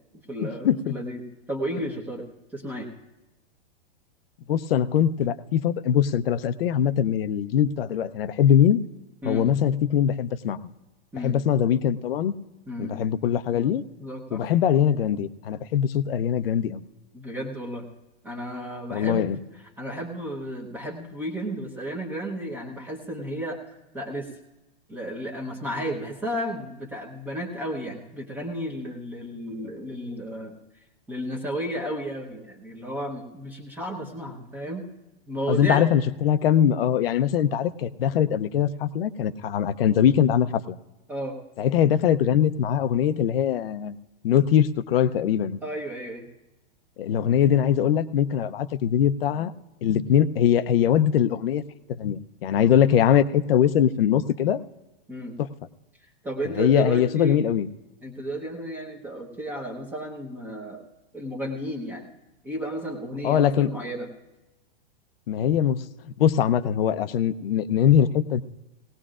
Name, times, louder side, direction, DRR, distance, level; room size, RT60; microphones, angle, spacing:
voice 1, 0.1-2.3 2.5-2.9 9.2-9.5 11.1-11.4 12.7-13.0 13.5-13.7 14.0-14.4 17.1-17.9 18.2-23.6 23.9-24.3 24.9-30.6 31.1-34.8 35.3-35.9 41.1-41.4 45.6-46.3 55.1-55.4 56.2-57.4 58.0-60.8 61.1-62.1 62.4-64.1, right 1 dB, 5° right, -1 dB, 0.9 m, -33 dB
voice 2, 4.5-8.8 9.2-10.7 11.2-12.3 12.8-13.8 14.3-16.8 18.9-19.4 35.5-40.8 41.6-44.0 44.2-45.6 47.0-49.5 49.8-51.6 52.0-54.6 56.6-57.7 63.2-63.7 65.3-65.8 66.2-68.4, left 9 dB, 70° left, 13 dB, 0.7 m, -22 dB
18.5 x 18.5 x 2.5 m, 1.0 s
supercardioid pair, 170°, 30 cm